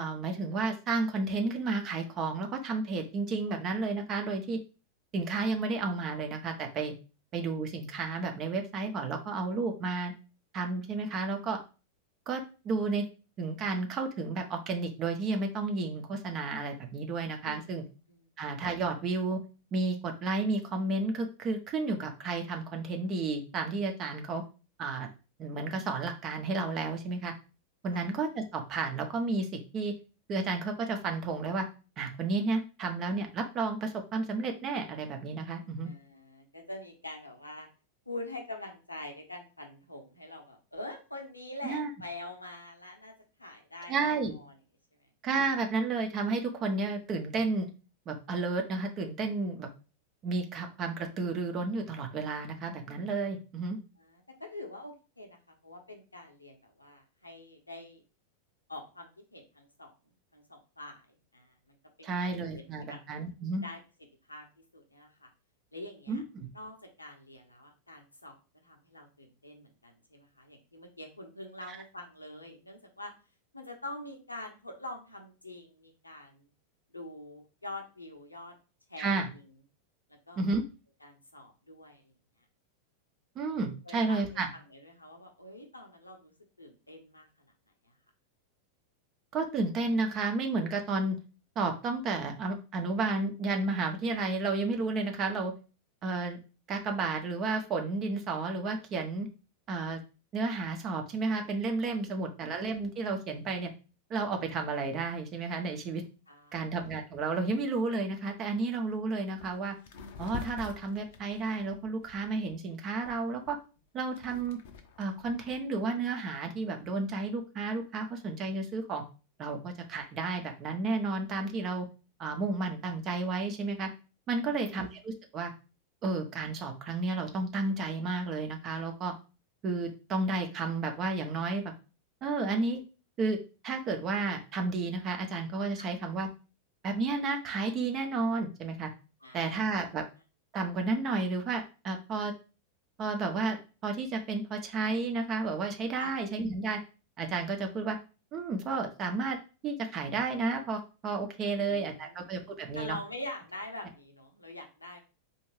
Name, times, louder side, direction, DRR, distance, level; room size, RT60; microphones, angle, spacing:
voice 1, 0.0-4.6 5.1-6.9 7.3-10.1 10.5-11.6 12.3-13.1 13.4-17.8 18.4-19.4 19.7-24.4 24.8-25.1 25.4-27.3 27.8-29.9 30.3-31.7 32.0-35.9 41.6-41.9 43.9-44.3 45.2-47.7 48.1-49.7 50.2-53.8 62.0-63.6 66.1-66.5 71.7-71.8 79.0-79.3 80.4-80.6 83.4-84.5 89.3-91.2 91.6-95.5 96.0-96.4 96.7-99.3 99.7-100.0 100.3-103.7 104.1-106.0 106.5-109.8 110.2-113.6 113.9-114.6 115.0-119.0 119.4-121.9 122.2-123.9 124.3-125.5 126.0-129.1 129.6-131.7 132.2-132.8 133.2-133.4 133.6-136.3 136.8-138.9 139.3-140.0 140.5-142.3 143.0-146.8 147.2-148.0 148.3-149.4 149.6-153.0, right 3 dB, 30° right, 4 dB, 0.9 m, -32 dB
voice 2, 17.4-18.2 27.9-28.0 35.8-37.7 38.1-43.1 43.4-44.5 54.1-58.0 58.7-59.9 60.3-61.0 61.3-63.0 63.6-63.8 64.3-64.5 64.7-65.3 65.7-66.2 66.5-68.4 68.6-73.1 73.5-76.5 76.9-78.5 78.9-79.5 80.3-80.4 81.0-82.1 83.8-86.3 86.6-87.3 102.1-102.3 106.3-106.7 124.4-124.8 135.8-135.9 139.2-139.6 146.0-146.1 151.5-152.3 152.7-155.0, left 1 dB, 85° left, 3 dB, 1.0 m, -45 dB
sound 1, 108.9-109.0 109.4-109.5 109.8-112.5 113.0-115.6, left 5 dB, 55° left, 0.7 m, -45 dB
4.4 x 2.7 x 3.1 m, 0.33 s
figure-of-eight pair, 90°, 0 cm